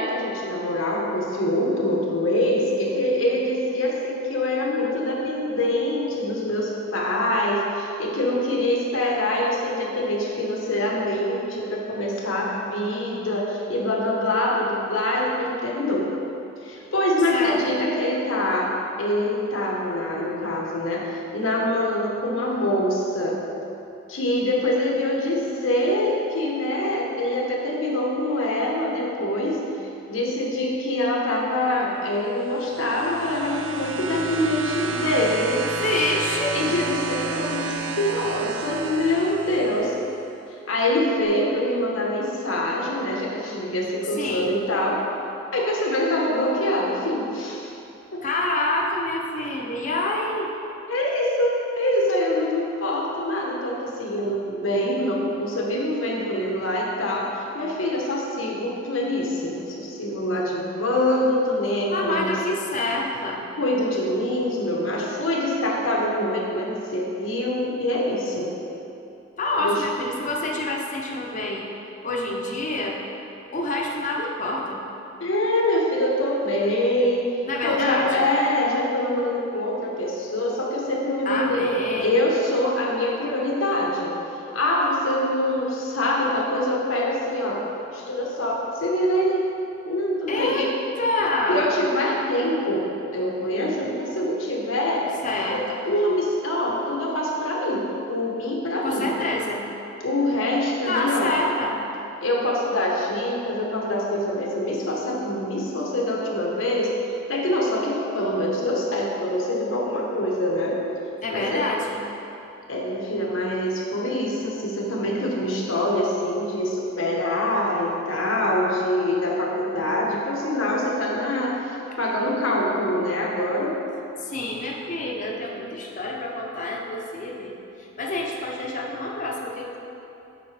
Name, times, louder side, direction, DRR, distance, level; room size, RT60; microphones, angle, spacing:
voice 1, 0.0-16.0 16.6-18.7 19.0-23.3 24.1-29.6 30.1-35.6 36.5-39.9 40.7-45.0 45.5-47.7 48.1-48.2 50.9-62.4 63.6-68.5 69.6-69.8 75.2-77.3 77.6-84.1 84.5-87.6 87.9-89.4 89.9-90.7 91.5-92.9 93.1-95.1 95.4-97.8 98.1-99.1 100.0-101.3 102.2-106.9 107.3-110.8 111.3-111.6 112.7-123.7, left 1 dB, 90° left, -2 dB, 1.1 m, -24 dB
voice 2, 17.3-17.8 35.6-36.6 44.2-44.6 48.2-50.5 61.9-63.4 69.4-71.7 72.0-73.0 73.5-74.8 77.5-78.2 81.3-82.2 90.3-90.7 91.0-91.7 95.2-95.6 98.8-99.6 100.9-101.8 111.2-112.0 124.2-127.5 127.8-129.8, left 2 dB, 40° left, 0 dB, 0.7 m, -27 dB
sound 1, 32.4-40.2 41.2-41.3, right 5 dB, 75° right, 0.4 m, -31 dB
7.9 x 5.4 x 3.3 m, 2.8 s
head